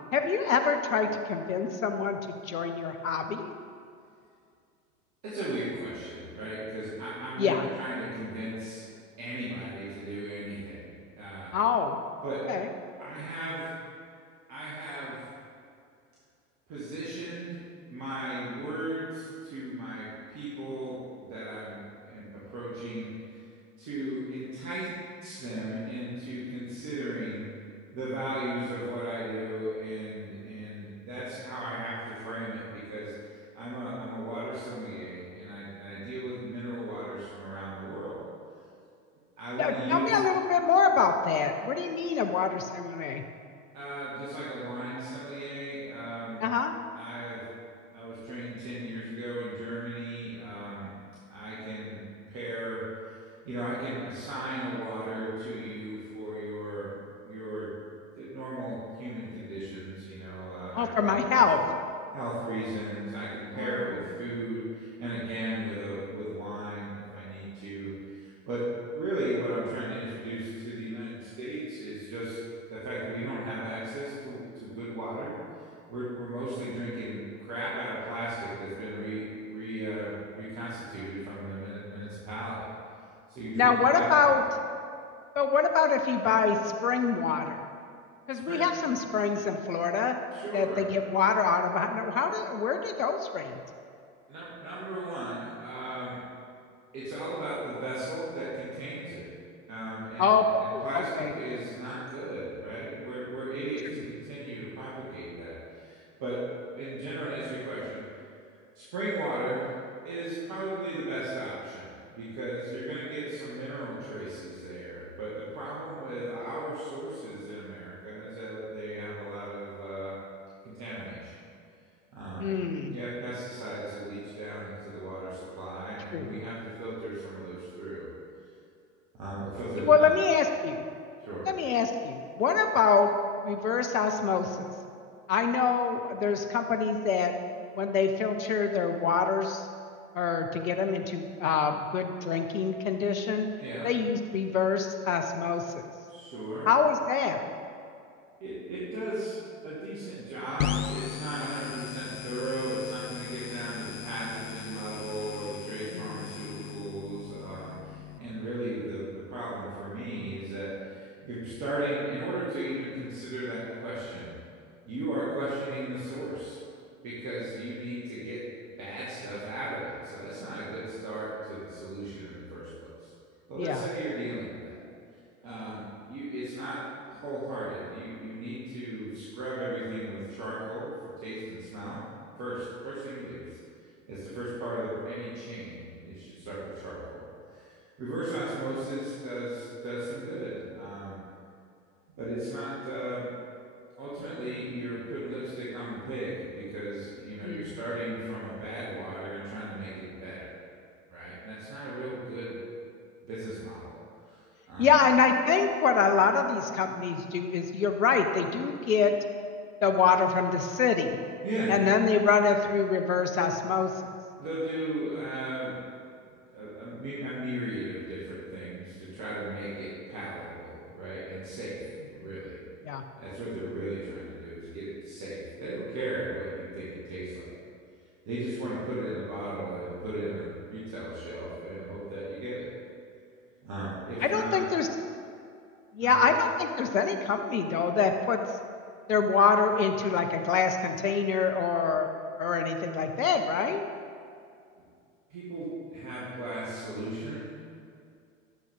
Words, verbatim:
Have you ever tried to convince someone to join your hobby? It's a weird question, right? 'Cause I I'm Yeah. never trying to convince anybody to do anything, uh, Oh, but okay. I have I have positioned my words to my people that I'm am approaching to entice them into considering the values of what I do, and and that's how I have to frame it because I'm a I'm a water sommelier, and I and I deal with mineral waters from around the world. I Now, wanna tell me a use little bit more about that. What do you mean a water sommelier? Uh, just like a wine sommelier, um, Uh-huh. I've I was trained ten years ago in Germany, um, I can pair you know, I can assign a water to you for your your d normal human conditions, you know, uh, Oh, for my health. hypertension, health reasons, I can pair it with food, and again, with a with wine if I need to, but really what I'm trying to introduce to the United States is just the fact that we don't have access to to good water. We're we're mostly drinking crap out of plastic that's been re re uh, reconstituted from the muni municipality. So you Now, drink what that about but what about if you buy spring water? 'Cause we have Spring some springs in Florida that they Sure. get water out of. I don't know how do where do those raise? Num number one, um, it's all about the vessel that contains it, um, and Oh, and plastic okay. is not good, right? We're we're idiots to continue to propagate that, but in general, to answer your question, spring water is probably the best option because you're gonna get some mineral traces there, but the problem with our sources in America is that they have a lot of, uh, contamination. Um, Mm. you have pesticides that leach down into the water supply, and True. we have to filter some of those through. Um, or filter them Well, let out. me ask you Sure. let me ask you, what about reverse osmosis? I know there's companies that when they filter their waters or to get 'em into, uh, good drinking condition, Yeah. they use reverse osmosis. Sure. How is that? It it does a decent job, it's not a hundred percent thorough, it's not gonna get down to the pathogen level or the trace pharmaceuticals, um, and really the the problem for me is that you're starting in order to even consider that question, you are questioning the source because you need to get bad stuff out of it, so that's not a good start to the solution in the first place. But let's Yeah. say you're dealing with that. Um, you it's not wholehearted, you you need to scrub everything with charcoal for taste and smell. First first thing you do is is the first part of the pr any chain, you should start with charcoal. Reverse osmosis does does some good, um, but it's not, um ultimately, you're putting lipstick on the pig because, you know, you're Mm. starting from a bad water and trying to make it better, right? And that's not a real good business model. Um Yeah, and I think what a lot of these companies do is you're right, they do get the water from the city, Yeah. and then they run it through reverse osmosis. They'll do, um, a a my a myriad of different things to try to make it palatable, right, and safe, really. Yeah. That's what they're really trying to do is get it safe. They don't care what you think it tastes like. They just wanna put it in a bottle and put it in a retail shelf and hope that you get it. Um, I if don't not think there's yeah, I don't think there's any company, though, that puts their water into, like, a glass container or or anything like that, right? People have glass solution.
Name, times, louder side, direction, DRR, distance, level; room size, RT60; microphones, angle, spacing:
voice 1, 0.1-3.5 7.4-7.7 11.5-12.0 12.5-12.7 39.6-43.2 46.4-46.7 60.7-61.6 63.6-64.0 83.6-84.4 85.4-87.6 88.3-90.2 90.5-93.6 100.2-100.4 100.7-101.3 103.9-104.0 122.4-122.9 126.1-126.3 129.9-130.8 131.5-133.1 133.4-134.7 135.3-137.3 137.8-139.7 140.1-143.5 143.8-145.9 146.7-147.4 155.9-156.2 173.6-173.8 197.4-197.8 204.8-209.1 209.8-211.2 211.7-213.9 222.9-223.0 234.2-234.9 235.9-238.4 239.1-242.1 242.4-243.8, left 6 dB, 80° left, 7 dB, 0.7 m, -25 dB
voice 2, 5.2-8.9 9.2-10.9 11.2-11.5 12.2-12.4 13.0-13.7 14.5-15.3 16.7-17.6 17.9-21.0 21.2-23.4 23.8-24.9 25.2-27.4 27.9-38.2 39.4-40.1 43.7-46.4 46.9-47.4 47.9-50.9 51.3-52.0 52.3-56.9 57.2-57.7 58.1-61.4 62.1-68.6 68.9-72.4 72.7-82.7 83.3-84.4 88.3-88.6 90.3-90.9 94.3-96.2 96.9-99.2 99.7-106.4 106.7-108.0 108.7-109.8 110.0-120.2 120.6-121.3 122.1-122.5 122.9-128.0 129.2-130.1 131.2-131.5 143.6-143.9 146.1-146.7 148.4-149.4 149.6-164.3 164.9-166.6 167.0-168.4 168.8-173.1 173.5-174.8 175.4-176.8 177.1-180.9 181.2-182.0 182.4-183.6 184.1-191.2 192.2-193.3 194.0-200.6 201.1-202.6 203.2-203.9 204.2-205.0 211.4-211.7 214.4-215.8 216.5-222.6 223.2-227.5 228.3-232.6 233.6-234.6 236.0-236.1 245.3-247.5, right 1 dB, 45° right, -8 dB, 2.2 m, -36 dB
sound 1, 150.6-158.2, left 13 dB, 45° left, 0.4 m, -37 dB
11.5 x 7.3 x 3.8 m, 2.4 s
figure-of-eight pair, 85°, 40 cm